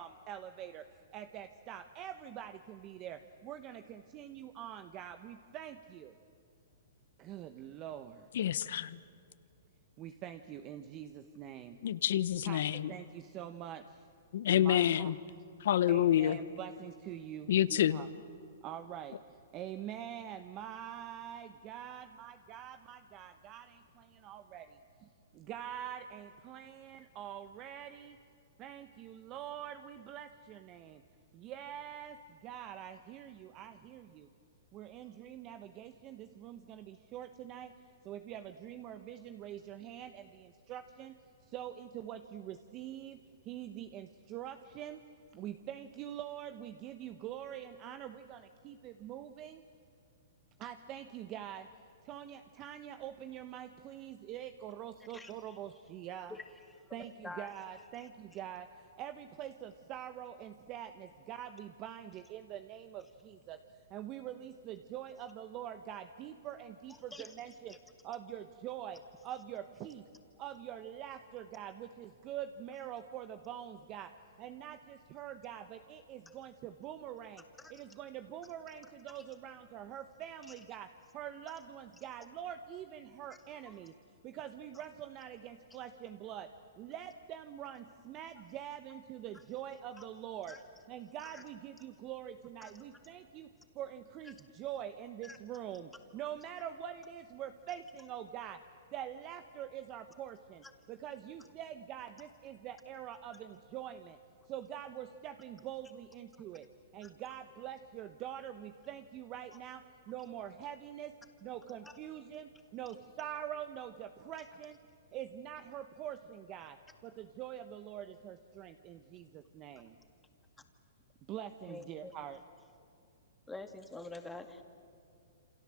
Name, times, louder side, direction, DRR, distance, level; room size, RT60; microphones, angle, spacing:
voice 1, 0.0-6.1 7.2-8.3 10.0-11.8 12.4-14.1 14.6-15.1 15.9-18.1 18.6-19.2 19.5-28.2 28.6-31.0 31.3-34.3 34.7-37.7 38.0-41.2 41.5-43.2 43.4-45.0 45.3-49.6 50.6-56.3 56.9-63.6 63.9-67.8 68.0-70.1 70.4-77.4 77.7-84.0 84.2-90.6 90.9-93.5 93.7-98.6 98.9-104.2 104.5-111.1 111.4-114.8 115.1-120.0 121.3-122.4, right 10 dB, 30° right, 9 dB, 1.0 m, -45 dB
voice 2, 8.3-9.0 11.8-12.9 14.3-15.1 15.6-16.4 17.5-18.0, left 11 dB, 65° left, 17 dB, 1.0 m, -28 dB
voice 3, 55.1-55.6 56.3-56.5 56.8-57.5 58.0-58.1 67.1-67.3 67.7-67.8 77.6-77.8 80.5-80.6 83.7-83.8 90.0-90.1 90.5-90.6 91.2-91.4 92.6-92.7 94.2-94.3 95.2-95.4 100.6-100.7 107.0-107.1 111.8-111.9 121.6-122.1 123.5-124.6, left 2 dB, 5° left, 5 dB, 2.1 m, -48 dB
28.0 x 26.5 x 7.7 m, 2.5 s
hypercardioid pair, 145°, 0 cm